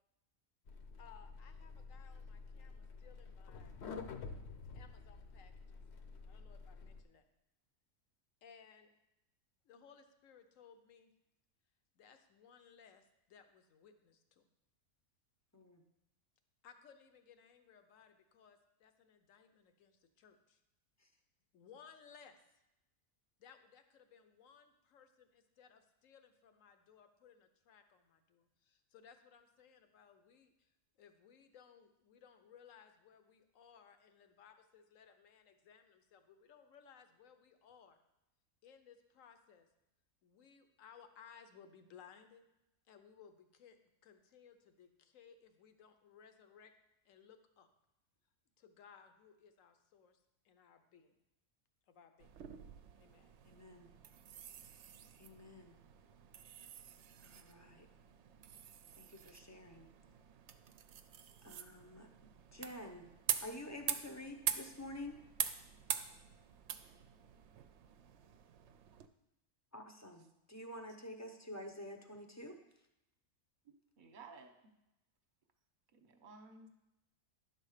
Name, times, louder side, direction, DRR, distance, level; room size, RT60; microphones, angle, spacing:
sound 1, 0.7-7.0, left 4 dB, 60° left, 1.0 m, -50 dB
voice 1, 1.0-3.7 4.7-5.5 6.3-7.3 8.4-8.9 9.6-11.1 11.9-14.5 16.6-20.6 21.5-22.4 23.4-38.0 38.6-39.7 40.2-42.5 42.9-46.7 47.0-47.7 48.6-51.2 51.9-52.4 53.0-53.4, left 7 dB, 75° left, 8 dB, 1.2 m, -62 dB
voice 2, 15.5-15.8 21.0-21.1 53.4-53.9 55.2-55.8 57.2-57.9 58.9-59.9 61.4-62.1 62.5-63.1 63.4-65.2 69.7-72.6, left 1 dB, 15° left, 4 dB, 0.6 m, -49 dB
sound 2, 52.2-69.1, right 9 dB, 65° right, 0.8 m, -45 dB
voice 3, 73.6-74.5 75.9-76.7, right 4 dB, 40° right, 6 dB, 1.0 m, -56 dB
10.5 x 4.2 x 6.5 m, 0.88 s
omnidirectional pair, 1.4 m